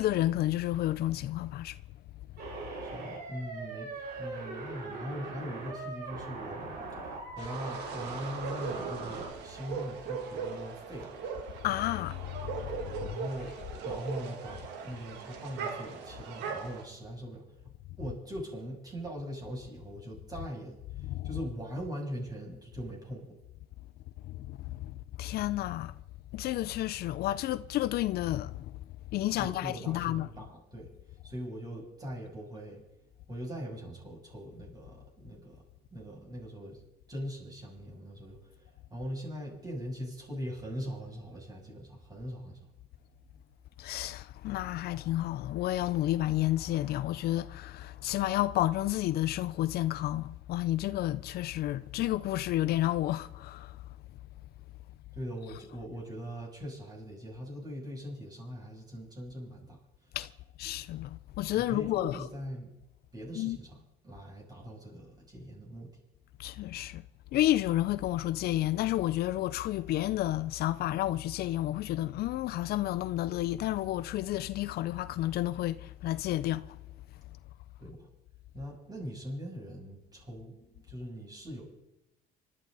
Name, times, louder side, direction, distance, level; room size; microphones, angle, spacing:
voice 1, 0.0-1.8 11.6-13.1 21.0-21.3 24.2-26.0 26.3-28.8 29.1-30.3 43.8-53.8 60.1-60.3 60.6-62.3 63.3-63.6 66.4-67.0 67.3-76.8, left 14 dB, 70° left, 0.5 m, -31 dB
sound 1, 2.4-9.3, right 3 dB, 70° right, 6.5 m, -41 dB
voice 2, 2.8-6.7 7.3-11.3 13.0-13.5 13.8-17.7 18.0-23.3 29.4-30.9 31.2-32.8 33.3-35.6 35.9-36.8 37.1-38.6 38.9-42.6 55.1-59.8 61.6-62.7 63.1-65.9 77.8-78.1 78.5-81.7, equal, 20° right, 7.4 m, -41 dB
sound 2, 7.4-16.8, right 5 dB, 90° right, 2.5 m, -40 dB
26.0 x 13.0 x 4.0 m
cardioid pair, 110°, 17 cm